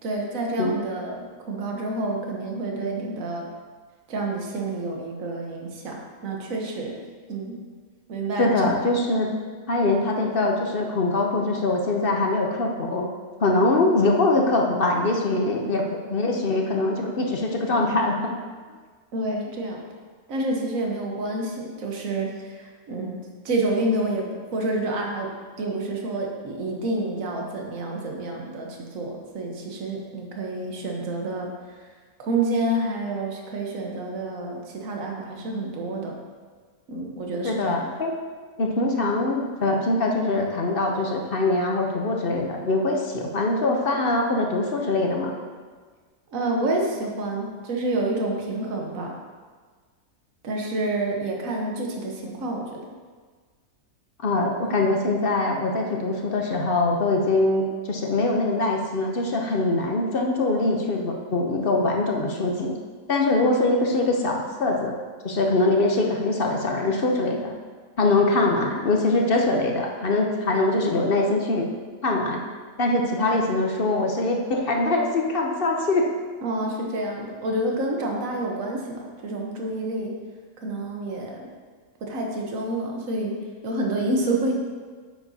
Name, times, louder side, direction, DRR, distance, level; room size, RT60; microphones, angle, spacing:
voice 1, 0.0-3.5 4.1-6.9 7.3-7.5 8.1-8.5 19.1-19.8 20.3-23.2 23.4-25.3 25.6-31.9 32.2-36.1 36.9-37.8 46.3-49.1 50.4-52.8 54.6-54.7 76.4-80.1 80.6-81.4 82.0-83.3 83.6-84.5, right 2 dB, 65° right, 0 dB, 1.5 m, -28 dB
voice 2, 8.4-9.3 9.7-13.1 13.4-15.8 16.1-18.4 37.4-38.2 38.6-45.3 54.2-62.7 63.1-64.9 65.2-67.5 68.0-71.7 72.0-72.4 72.8-76.1, left 2 dB, 45° left, 1 dB, 0.9 m, -23 dB
9.5 x 8.0 x 2.8 m, 1.5 s
omnidirectional pair, 1.5 m